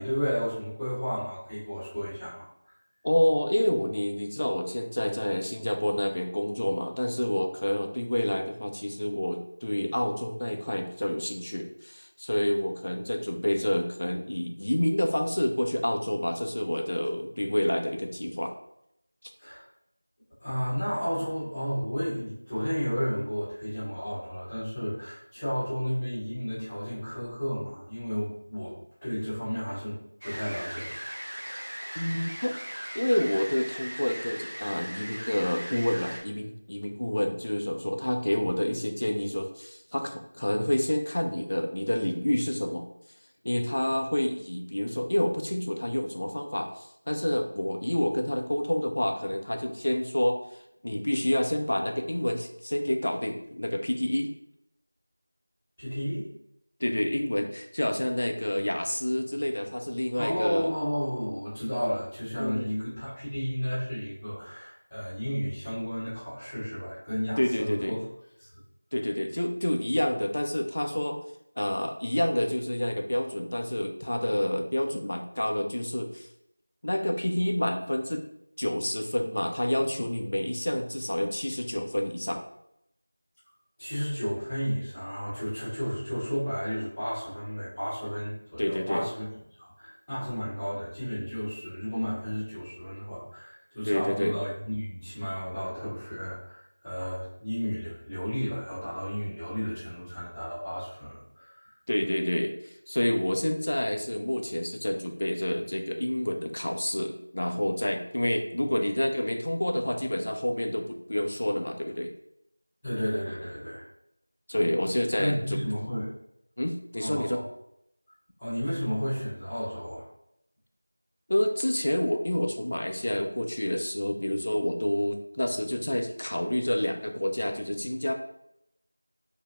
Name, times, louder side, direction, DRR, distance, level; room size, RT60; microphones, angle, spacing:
voice 1, 0.0-2.8 19.4-19.6 20.4-31.4 55.8-56.3 60.1-68.0 68.4-68.5 83.4-83.5 83.8-89.3 89.6-101.7 112.8-113.8 115.2-116.1 116.9-117.4 118.4-120.1, equal, 5° left, -13 dB, 1.4 m, -32 dB
voice 2, 3.0-18.5 32.0-32.6 32.9-42.9 43.4-54.3 56.8-60.7 62.4-62.7 67.4-67.9 68.9-71.2 71.6-76.3 76.8-78.2 78.6-82.4 88.6-89.0 93.8-94.3 101.9-112.1 114.5-115.6 116.6-117.4 121.3-128.1, left 1 dB, 45° left, 4 dB, 0.4 m, -28 dB
sound 1, 30.2-36.2, equal, 60° right, 0.7 m, -39 dB
3.4 x 2.7 x 2.9 m, 0.77 s
figure-of-eight pair, 180°, 0 cm